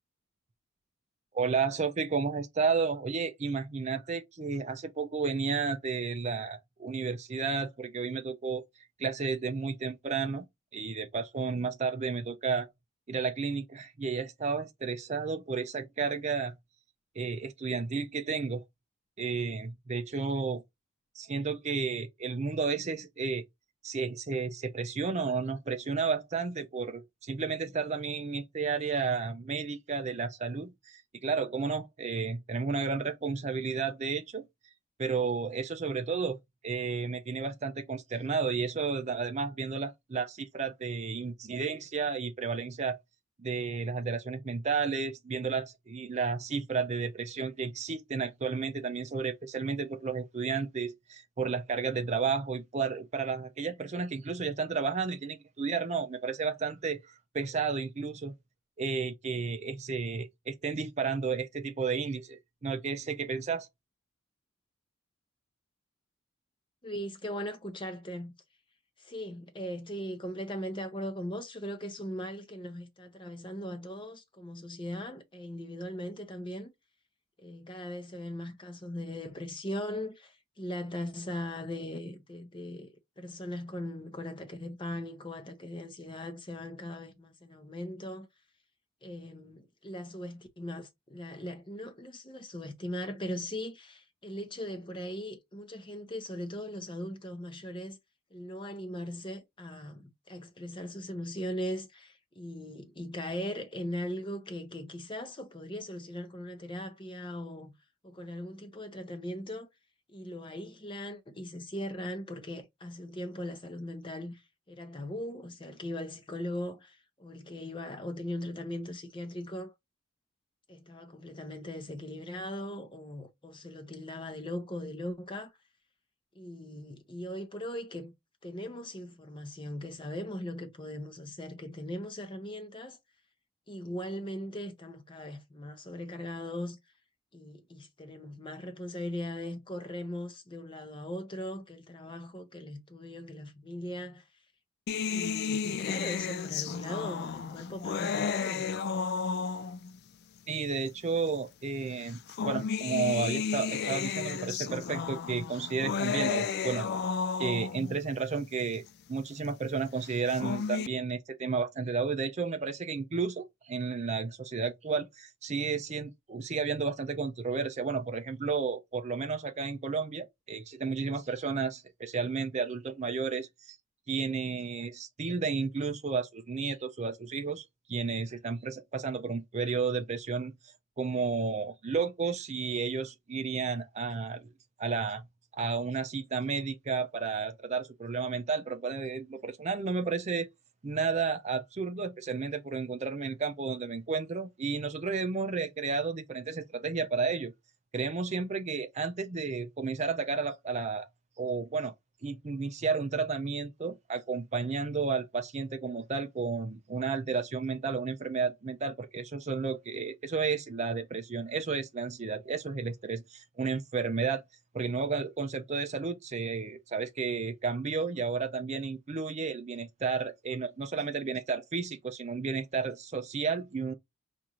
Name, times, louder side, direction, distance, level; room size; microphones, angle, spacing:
voice 1, 1.3-8.6 9.0-10.4 10.7-12.7 13.1-16.5 17.2-18.6 19.2-20.6 21.2-23.4 23.8-34.4 35.0-36.4 36.6-43.0 43.4-58.3 58.8-63.7 150.5-156.9 157.4-173.8 174.1-184.5 184.8-185.2 185.5-190.5 190.8-197.5 197.9-201.1 201.4-201.9 202.2-214.4 214.7-223.9, right 5 dB, 35° right, 0.4 m, -32 dB
voice 2, 66.8-68.3 69.0-76.7 77.4-88.3 89.0-98.0 98.3-107.7 108.0-109.7 110.1-114.4 114.7-119.7 120.7-125.5 126.3-128.1 128.4-133.0 133.7-136.8 137.3-144.3 145.1-148.7, left 1 dB, 25° left, 0.7 m, -39 dB
sound 1, 144.9-150.0 150.9-151.0 152.1-158.0 160.1-160.9, left 6 dB, 50° left, 0.3 m, -32 dB
5.9 x 2.5 x 2.9 m
head